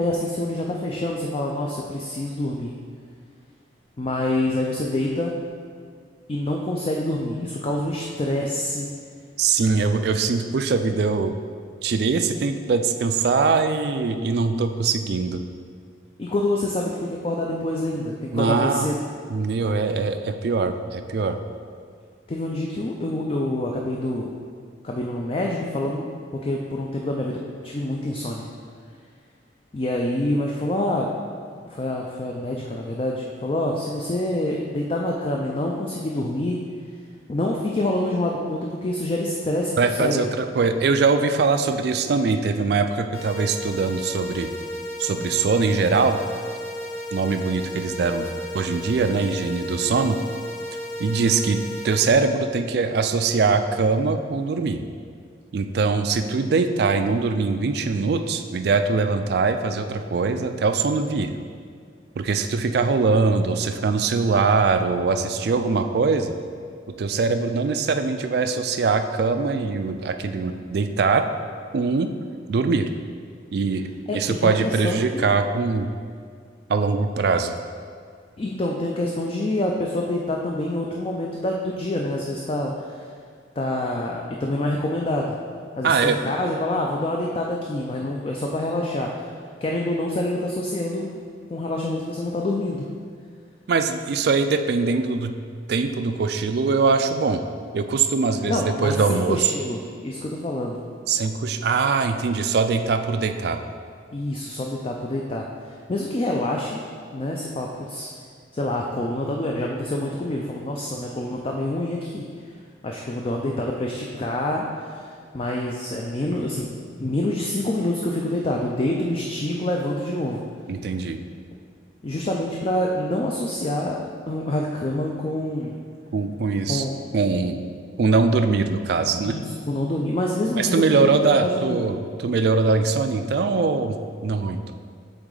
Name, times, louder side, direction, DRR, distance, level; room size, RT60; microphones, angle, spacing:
voice 1, 0.0-2.7 4.0-5.3 6.3-8.9 16.2-18.9 22.3-24.3 24.8-28.4 29.7-31.1 31.7-36.6 37.3-40.3 74.1-75.3 78.4-83.0 83.6-85.3 85.8-89.3 89.6-91.2 91.5-92.8 98.5-100.8 104.1-105.5 105.9-106.8 107.1-108.1 108.5-112.2 112.8-116.7 117.0-120.4 122.0-125.8 126.7-127.0 129.2-131.1 131.4-132.0, left 1 dB, 30° left, 0 dB, 0.4 m, -26 dB
voice 2, 9.4-11.4 11.8-15.4 18.3-18.9 19.3-21.4 39.8-44.5 45.0-46.2 47.1-48.3 48.5-50.2 51.0-54.8 55.5-61.4 62.2-66.4 67.0-71.3 71.7-72.1 72.5-72.9 73.5-75.9 76.7-77.5 85.8-86.4 93.7-95.3 95.7-97.4 97.7-99.5 101.1-103.6 120.7-121.2 126.1-126.8 127.1-127.6 128.0-129.4 130.5-134.0 134.2-134.6, right 4 dB, 55° right, 8 dB, 0.3 m, -22 dB
sound 1, 43.1-52.1, equal, 90° left, 1.4 m, -33 dB
7.9 x 3.6 x 3.9 m, 2.1 s
head